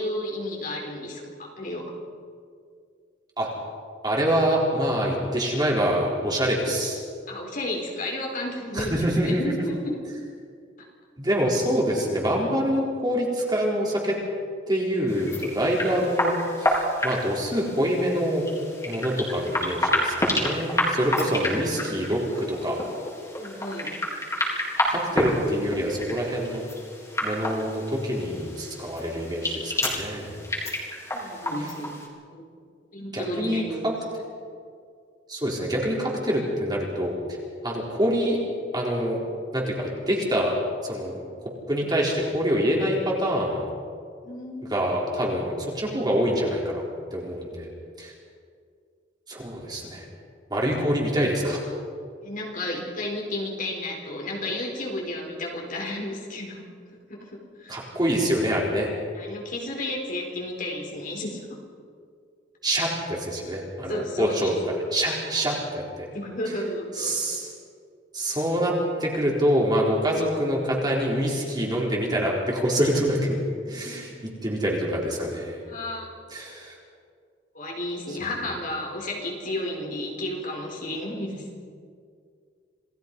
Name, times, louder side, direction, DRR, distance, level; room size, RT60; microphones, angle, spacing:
voice 1, 0.0-1.9 7.3-10.1 21.2-21.3 23.3-23.9 31.1-31.9 32.3-32.4 32.9-33.8 41.8-41.9 44.2-44.6 52.2-56.6 57.1-57.8 59.2-61.4 63.9-64.5 66.1-67.2 75.7-76.1 77.5-81.5, left 1 dB, 45° left, 0 dB, 4.2 m, -32 dB
voice 2, 4.0-7.0 8.7-9.5 11.2-14.2 14.7-18.5 18.9-22.8 24.9-26.6 27.2-30.4 33.1-33.9 35.3-37.4 37.6-38.4 38.7-39.2 39.5-39.7 40.0-40.5 40.8-43.6 44.7-46.8 47.1-47.7 48.0-48.1 49.3-50.1 50.5-51.6 57.7-58.9 62.6-64.5 64.9-65.8 67.0-67.5 68.1-68.7 69.0-73.4 73.6-75.6 76.3-76.8 78.1-78.2, equal, 20° right, -3 dB, 4.3 m, -25 dB
sound 1, 15.1-32.1, left 1 dB, 15° left, 4.2 m, -30 dB
28.0 x 19.0 x 5.5 m, 2.2 s
head